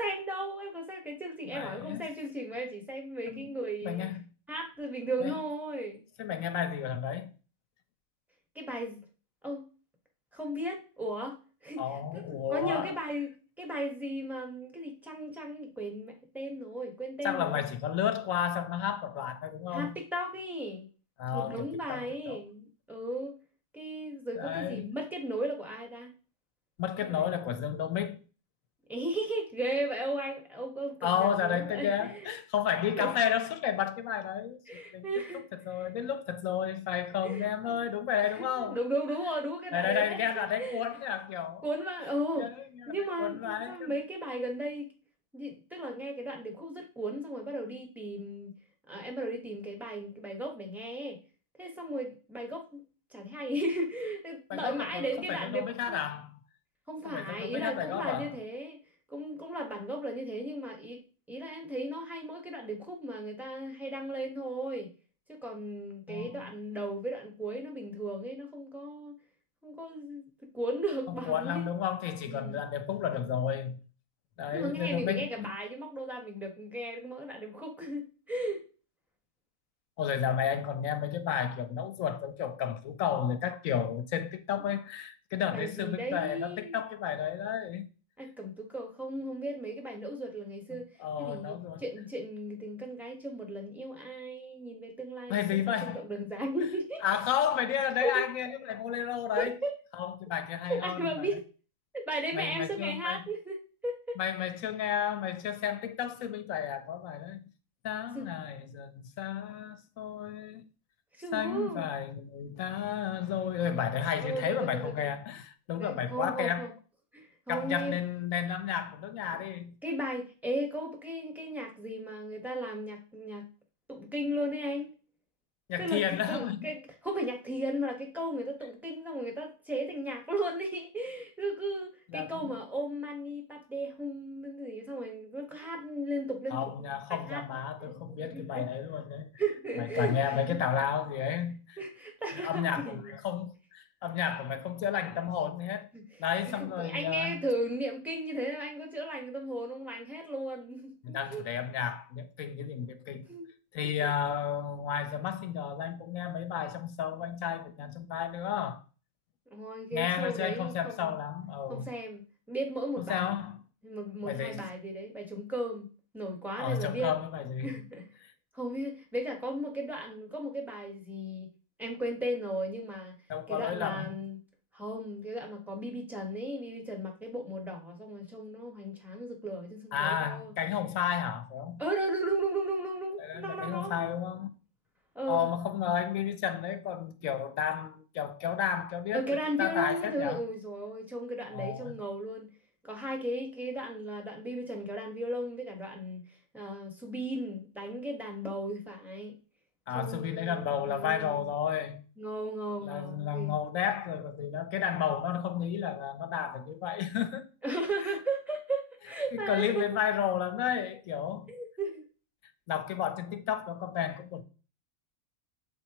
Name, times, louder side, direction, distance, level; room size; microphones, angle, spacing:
voice 1, 0.0-4.1 4.5-6.0 8.5-9.0 9.4-9.6 10.3-11.4 11.6-11.8 12.1-12.2 12.5-13.3 13.6-17.6 19.7-20.9 21.3-23.4 23.7-26.1 27.0-27.3 28.9-32.3 33.0-33.1 34.7-35.4 35.8-35.9 37.2-37.8 38.3-40.8 41.6-42.5 42.9-44.9 45.3-48.5 48.9-51.2 51.6-52.8 53.1-56.0 56.9-58.8 59.1-61.0 61.3-64.9 65.4-69.1 69.6-70.3 70.5-71.7 72.2-72.6 74.5-78.6 85.5-86.8 88.2-90.9 91.2-97.0 98.0-98.2 99.3-99.7 100.7-101.4 101.9-104.2 108.1-108.3 111.2-111.9 114.2-115.1 115.7-116.7 117.1-118.0 119.3-119.4 119.8-123.5 123.9-124.9 125.8-137.4 137.8-138.7 139.4-140.6 141.8-143.1 145.9-146.0 146.4-151.4 153.3-153.5 154.0-154.1 159.5-161.1 161.7-162.2 162.5-163.3 163.8-165.9 166.1-167.1 167.6-168.1 168.5-171.5 171.8-173.2 173.5-174.4 174.7-180.5 181.8-184.1 185.1-185.5 189.1-192.5 192.8-196.2 196.5-199.4 199.9-201.5 202.2-203.6 207.6-209.8 211.5-212.0, right 1 dB, ahead, 1.0 m, -36 dB
voice 2, 1.5-2.0 3.3-3.5 3.8-4.2 5.2-5.3 6.2-7.3 11.8-13.0 17.2-19.9 21.2-22.4 24.4-24.9 26.8-28.2 31.0-34.6 34.9-35.1 35.7-38.8 39.7-41.6 42.4-42.5 42.8-42.9 43.2-43.9 54.5-56.4 57.0-58.4 66.1-66.5 71.1-73.8 74.4-75.5 80.0-87.9 90.7-91.8 95.3-96.0 97.0-99.5 99.9-101.3 102.3-103.2 104.2-107.4 107.8-110.6 111.3-116.7 117.5-119.7 125.7-126.7 132.1-132.5 136.5-139.4 139.8-141.8 142.3-145.9 146.2-147.4 151.0-153.3 153.7-158.8 159.9-161.9 163.0-163.6 164.2-164.6 166.6-167.8 168.2-168.3 173.3-174.2 179.9-181.8 183.2-184.5 185.3-190.4 191.5-191.9 199.9-202.0 202.8-207.5 208.0-208.1 209.3-211.5 212.7-214.4, left 9 dB, 75° left, 1.0 m, -32 dB
7.2 x 4.5 x 2.9 m
omnidirectional pair, 1.4 m